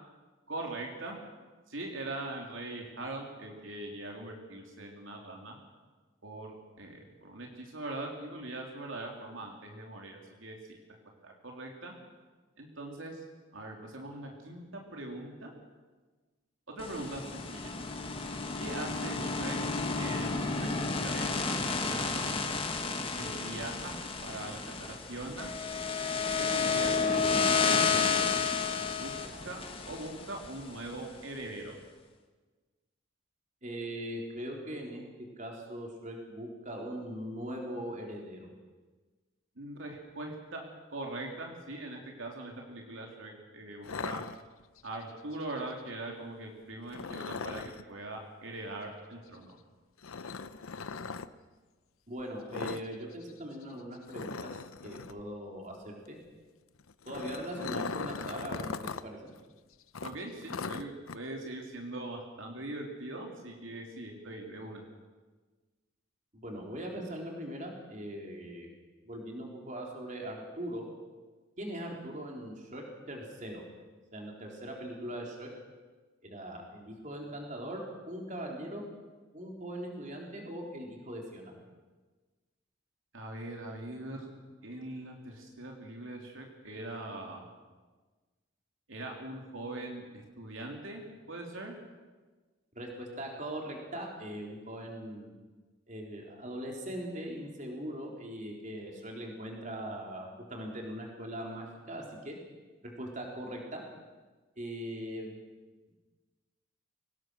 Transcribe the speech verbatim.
correcta. Sí, era el rey Harold que quería convertirse en una rana por, eh, por un hechizo, ¿verdad? Y volvía a su verdadera forma antes de morir. Así que sí, respuesta correcta. Entonces, a ver, pasemos a la quinta pregunta. Otra pregunta sencilla. ¿Qué hace Shrek en que viaja para la Tierra? Busca o busca un nuevo heredero. Eh, creo que en este caso Shrek busca un nuevo heredero. Respuesta correcta, sí, en este caso, en esta película Shrek eh, busca a Arturo, ¿verdad? Que era como que el primo de Fiona para que pueda heredar el trono. Bueno, eh, yo pensé también en algunas preguntas que puedo hacerte. Todavía relacionadas con la saga, ¿qué te parece? Ok, sí, puede, puede seguir siendo bastante divertido, así que sí, estoy de una. Bueno, voy a empezar en la primera, eh, volviendo un poco a sobre Arturo. ¿Quién es Arturo en Shrek tercero? O sea, en la tercera película de Shrek, ¿era el hijo del encantador, un caballero, un joven estudiante o el hijo de Fiona? A ver, a ver, en la tercera película de Shrek era... ¿Era un joven estudiante? ¿Puede ser? Respuesta correcta, eh, un joven eh, adolescente, inseguro, y que Shrek le encuentra justamente en una escuela mágica, así que respuesta correcta. Eh,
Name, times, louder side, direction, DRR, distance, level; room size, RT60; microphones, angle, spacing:
voice 1, 0.5-1.2 1.7-5.6 6.2-10.6 11.2-11.9 12.6-13.2 13.5-15.5 16.7-17.7 18.6-19.6 20.0-20.7 21.0-22.4 23.2-24.0 24.2-25.5 26.4-27.2 27.6-28.3 29.0-31.7 39.6-40.6 40.9-44.2 44.8-49.5 60.0-64.8 83.1-84.3 84.6-87.5 88.9-91.7, right 2 dB, 70° right, 1 dB, 3.2 m, -41 dB
sound 1, 16.8-31.0, left 5 dB, 25° left, 1.6 m, -31 dB
voice 2, 33.6-35.1 35.4-38.5 52.1-56.2 57.1-59.3 66.3-68.7 69.0-70.9 71.6-73.6 74.1-75.5 76.2-78.8 79.3-81.5 92.8-95.3 95.9-102.4 103.0-103.8 104.6-105.3, equal, 35° right, 0 dB, 3.6 m, -40 dB
sound 2, 43.8-44.9 46.9-47.8 50.0-51.3 52.5-52.9 53.1-53.3 53.6-53.7 54.1-55.2 56.8-59.0 59.4-59.5 59.9-61.2, left 4 dB, 90° left, 0.8 m, -39 dB
24.0 x 18.5 x 6.3 m, 1.3 s
head